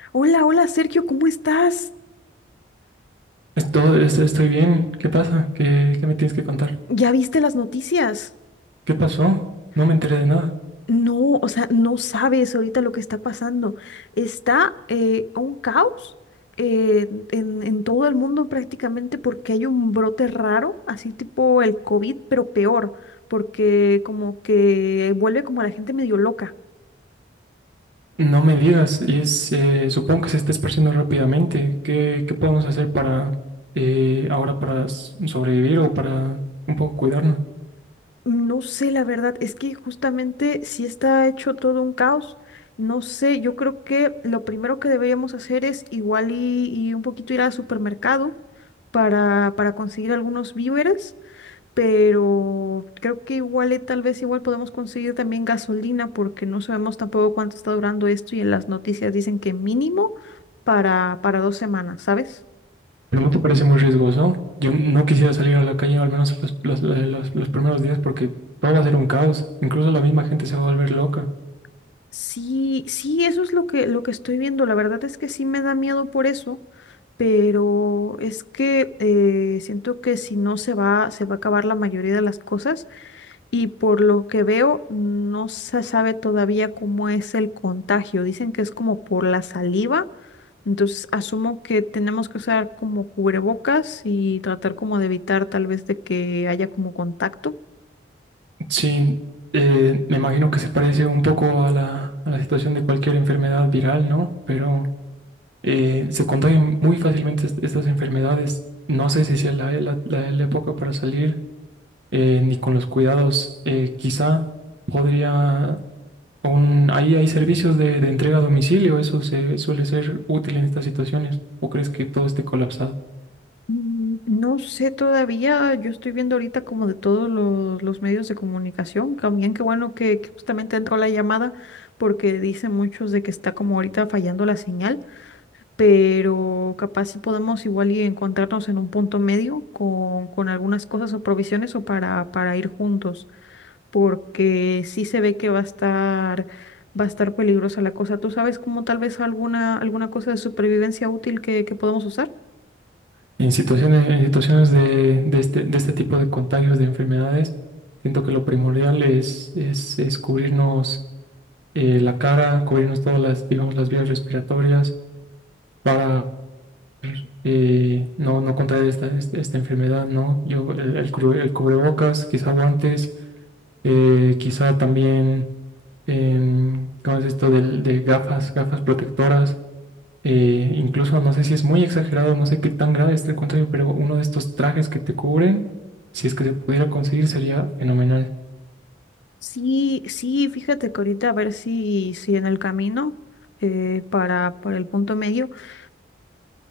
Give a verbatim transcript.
Hola, hola Sergio, ¿cómo estás? Estoy, es- estoy bien. ¿Qué pasa? ¿Qué, qué me tienes que contar? ¿Ya viste las noticias? ¿Qué pasó? No me enteré de nada. No, o sea, no sabes ahorita lo que está pasando. Está eh, un caos eh, en, en todo el mundo prácticamente porque hay un brote raro, así tipo el COVID, pero peor, porque como que vuelve como a la gente medio loca. No me digas. Y es, eh, supongo que se está esparciendo rápidamente. ¿Qué, qué podemos hacer para eh, ahora para s- sobrevivir o para un poco cuidarnos? No sé, la verdad, es que justamente si está hecho todo un caos. No sé, yo creo que lo primero que deberíamos hacer es igual y, y un poquito ir al supermercado para, para conseguir algunos víveres, pero creo que igual y tal vez igual podemos conseguir también gasolina porque no sabemos tampoco cuánto está durando esto y en las noticias dicen que mínimo para, para dos semanas, ¿sabes? ¿No te parece muy riesgoso? Yo no quisiera salir a la calle al menos los, los- los- los primeros días porque todo va a ser un caos. Incluso la misma gente se va a volver loca. Sí, sí, eso es lo que, lo que estoy viendo. La verdad es que sí me da miedo por eso, pero es que eh, siento que si no se va, se va a acabar la mayoría de las cosas y por lo que veo no se sabe todavía cómo es el contagio. Dicen que es como por la saliva, entonces asumo que tenemos que usar como cubrebocas y tratar como de evitar tal vez de que haya como contacto. Sí, eh, me imagino que se parece un poco a la, a la situación de cualquier enfermedad viral, ¿no? Pero eh, se contagian muy fácilmente est- estas enfermedades. No sé si sea la, la, la- la época para salir, eh, ni con los cuidados. Eh, quizá podría, un, ahí hay servicios de, de entrega a domicilio, eso se, suele ser útil en estas situaciones. ¿O crees que todo esté colapsado? Mm, No sé todavía, yo estoy viendo ahorita como de todos los, los medios de comunicación, también qué bueno que, que justamente entró la llamada porque dicen muchos de que está como ahorita fallando la señal, pero capaz si podemos igual y encontrarnos en un punto medio con, con algunas cosas o provisiones o para, para ir juntos, porque sí se ve que va a estar, va a estar peligrosa la cosa. ¿Tú sabes como tal vez alguna, alguna cosa de supervivencia útil que, que podemos usar? En situaciones, en situaciones de, de este, de este tipo de contagios de enfermedades, siento que lo primordial es, es, es cubrirnos eh, la cara, cubrirnos todas las, digamos, las vías respiratorias para eh, no, no contraer esta, esta, esta enfermedad, ¿no? Yo, el, el, cubre- el cubrebocas, quizá guantes, eh, quizá también, em, ¿cómo es esto del- de, gafas, gafas protectoras? Eh, incluso no sé si es muy exagerado, no sé qué tan grave es el contagio, pero uno de estos trajes que te cubren, si es que se pudiera conseguir, sería fenomenal. Sí, sí, fíjate que ahorita a ver si, si en el camino eh, para, para el punto medio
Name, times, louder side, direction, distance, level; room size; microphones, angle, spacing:
voice 1, 0.0-1.8 6.9-8.3 10.9-16.1 16.6-22.9 23.3-26.5 38.3-42.3 42.8-48.3 48.9-51.1 51.4-60.1 60.7-62.3 72.1-76.6 77.2-83.3 83.5-90.0 90.7-97.5 123.7-130.2 130.5-135.0 135.2-135.3 135.8-143.2 143.9-152.3 189.4-193.1 193.6-195.9, left 4 dB, 80° left, 0.6 m, -21 dB
voice 2, 3.6-6.8 8.9-10.6 28.2-33.3 33.7-36.4 36.7-37.4 63.1-68.3 68.6-71.3 98.7-99.3 99.5-104.9 105.6-108.6 108.9-111.5 112.1-114.6 114.9-115.8 116.4-123.0 153.4-157.6 158.0-161.0 161.7-164.9 165.8-166.2 167.0-173.1 173.8-175.5 176.1-179.6 180.2-185.6 186.1-188.3, right 1 dB, 75° right, 1.5 m, -19 dB
29.5 x 14.0 x 3.5 m
head